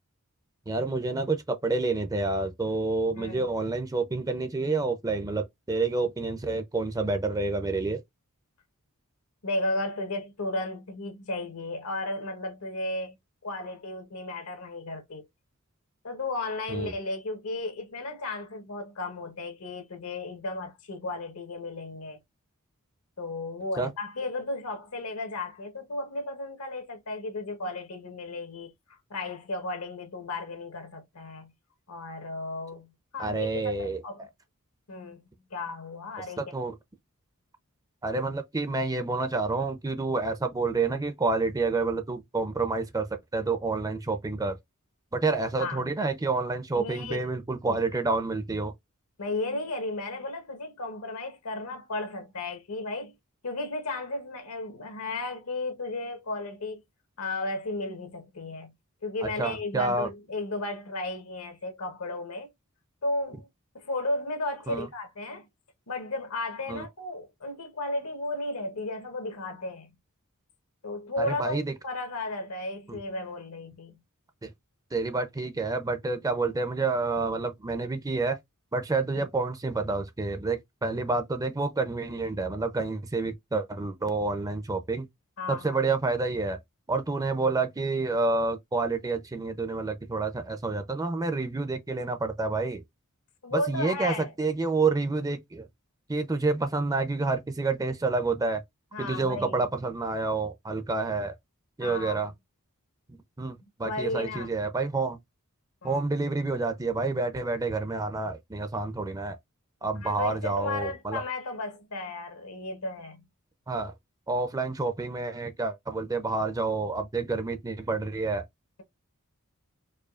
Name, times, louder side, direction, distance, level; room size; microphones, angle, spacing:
voice 1, 0.7-8.0 16.7-16.9 23.8-23.9 33.2-34.0 36.4-36.7 38.0-43.1 43.3-44.6 45.1-48.7 59.2-60.1 64.7-64.9 66.7-66.8 71.2-71.7 72.9-73.0 74.4-74.5 74.9-78.4 78.7-85.1 85.5-86.6 86.9-92.8 93.5-95.7 96.1-98.6 99.0-101.3 101.8-102.3 103.1-105.2 105.8-109.4 109.8-111.2 113.7-113.9 114.3-118.4, right 3 dB, 15° right, 0.5 m, -29 dB
voice 2, 3.1-3.5 9.4-13.2 13.4-15.2 16.0-22.2 23.2-31.5 31.9-34.3 34.9-35.2 35.5-36.5 45.6-45.9 46.7-47.3 47.7-47.8 49.2-53.1 53.4-56.8 57.2-58.7 59.0-62.5 63.0-63.5 63.7-65.5 65.9-69.9 70.8-74.0 79.1-79.3 85.4-85.8 93.4-94.3 98.9-99.6 101.8-102.3 103.8-104.5 105.8-106.0 110.0-113.2, left 2 dB, 75° left, 1.2 m, -34 dB
4.8 x 2.3 x 2.4 m
head